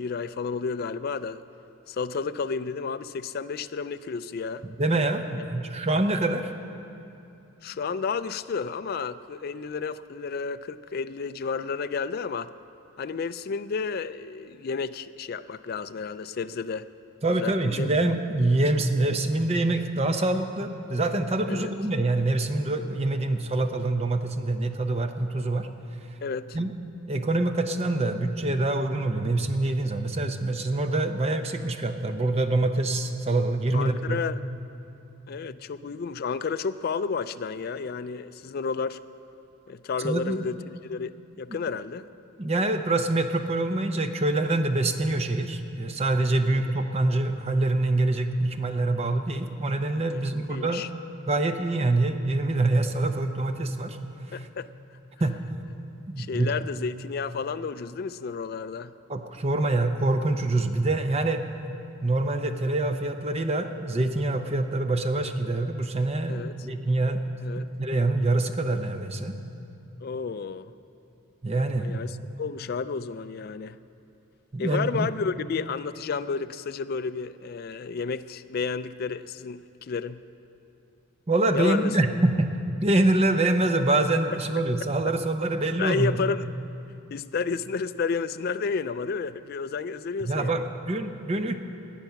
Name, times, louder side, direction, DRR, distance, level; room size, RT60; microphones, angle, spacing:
voice 1, 0.0-1.4 1.9-4.6 7.6-12.5 13.0-16.9 17.4-17.9 21.5-21.7 26.2-26.6 33.7-34.5 35.3-39.0 39.7-42.1 50.1-50.2 50.5-50.9 54.3-54.7 56.2-58.9 66.3-66.7 67.4-67.7 70.0-70.7 71.8-73.8 74.6-80.2 81.5-81.9 85.8-86.5 87.1-90.7, left 5 dB, 45° left, 12 dB, 0.3 m, -31 dB
voice 2, 4.6-6.5 17.2-25.7 26.5-26.7 27.1-34.2 40.0-40.4 42.4-50.9 51.3-54.0 55.2-55.4 56.1-56.5 59.1-61.4 62.0-69.4 71.4-71.9 74.5-75.1 81.3-82.5 82.8-86.2 90.2-91.6, right 2 dB, 30° right, 7 dB, 0.6 m, -25 dB
18.5 x 8.9 x 5.8 m, 2.8 s
head